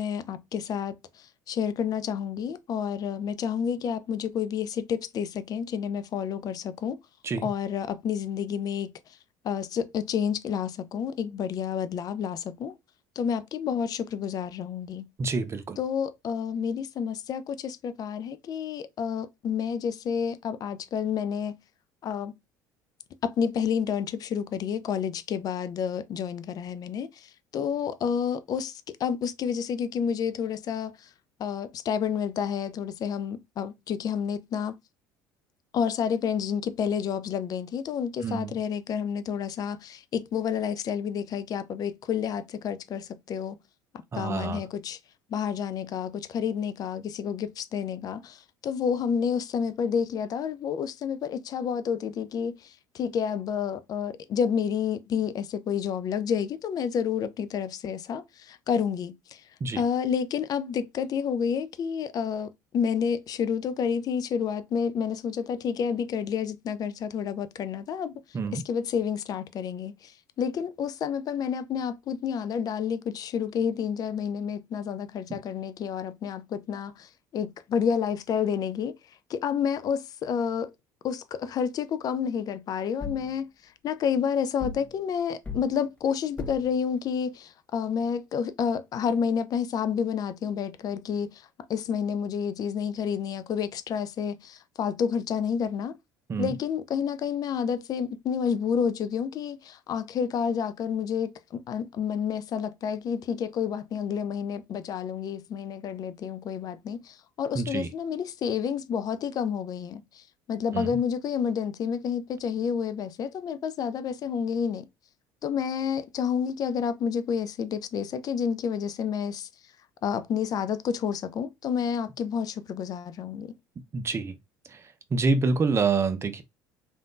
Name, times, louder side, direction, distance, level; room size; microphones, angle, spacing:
voice 1, 0.0-7.0 7.4-8.9 9.4-12.7 13.2-15.0 15.8-21.5 22.0-22.3 23.2-31.1 31.4-34.8 35.7-43.6 44.1-45.0 45.3-59.4 59.8-68.2 68.5-70.1 70.4-79.0 79.3-80.7 81.0-95.9 96.4-114.9 115.4-119.5 120.0-123.6, left 7 dB, 40° left, 0.4 m, -30 dB
voice 2, 15.2-15.8 38.2-38.5 44.1-44.6 59.6-59.8 68.3-68.6 75.3-75.4 96.3-96.5 107.5-107.9 110.7-110.9 123.9-124.3 125.1-126.4, right 4 dB, 30° right, 0.6 m, -27 dB
sound 1, 83.0-83.3 84.6-84.9 85.4-85.7 86.4-86.7, left 4 dB, 15° left, 0.7 m, -37 dB
3.4 x 2.6 x 2.4 m
hypercardioid pair, 65°, 10 cm